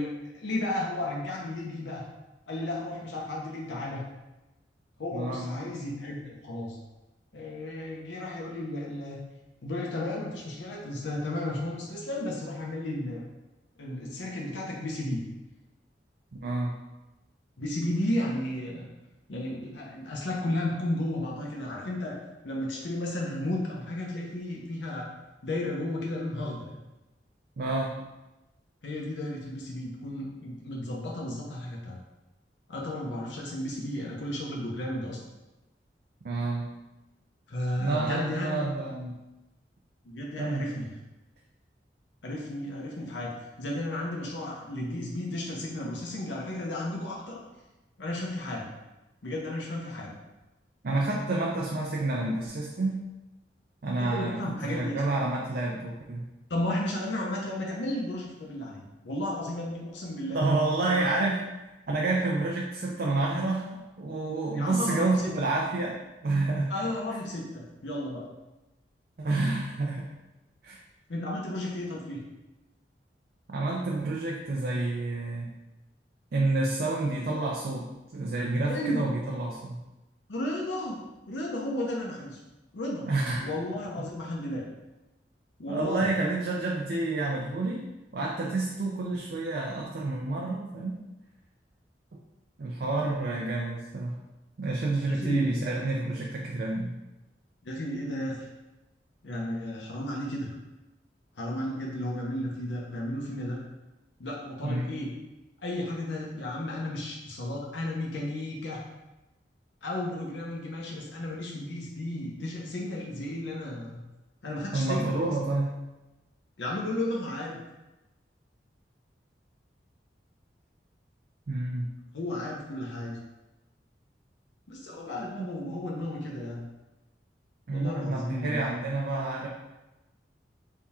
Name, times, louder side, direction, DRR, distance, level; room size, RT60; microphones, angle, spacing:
voice 1, 0.0-2.0 2.5-4.0 5.0-6.8 7.3-9.2 9.6-13.2 13.8-15.3 17.6-18.8 19.3-22.2 22.4-25.1 25.4-26.7 28.8-32.0 32.7-35.2 37.5-38.7 40.0-40.9 42.2-43.3 43.6-47.4 48.0-48.7 49.2-50.1 54.0-55.0 56.5-60.4 60.8-61.2 64.5-65.2 66.7-68.3 71.1-72.2 78.7-79.1 80.3-81.0 81.3-82.4 82.7-83.1 83.4-84.6 85.6-86.0 95.1-95.6 97.6-98.5 99.2-100.5 101.4-103.6 104.2-105.1 105.6-108.8 109.8-114.0 114.4-115.3 116.6-117.6 122.1-123.2 124.7-126.6 127.7-128.7, left 1 dB, 90° left, -3 dB, 0.7 m, -33 dB
voice 2, 5.1-5.5 16.4-16.8 27.6-28.0 36.2-36.7 37.8-39.2 40.4-40.8 50.8-53.0 53.8-56.2 60.3-66.7 69.2-70.1 70.6-70.8 73.5-75.5 76.3-79.8 83.0-83.5 84.0-84.1 85.7-87.9 88.1-91.0 92.6-94.1 94.6-96.9 104.6-105.0 114.7-115.8 121.5-121.9 125.4-125.5 127.7-129.5, right 2 dB, 55° right, -2 dB, 0.4 m, -29 dB
3.6 x 2.3 x 4.2 m, 1.0 s
head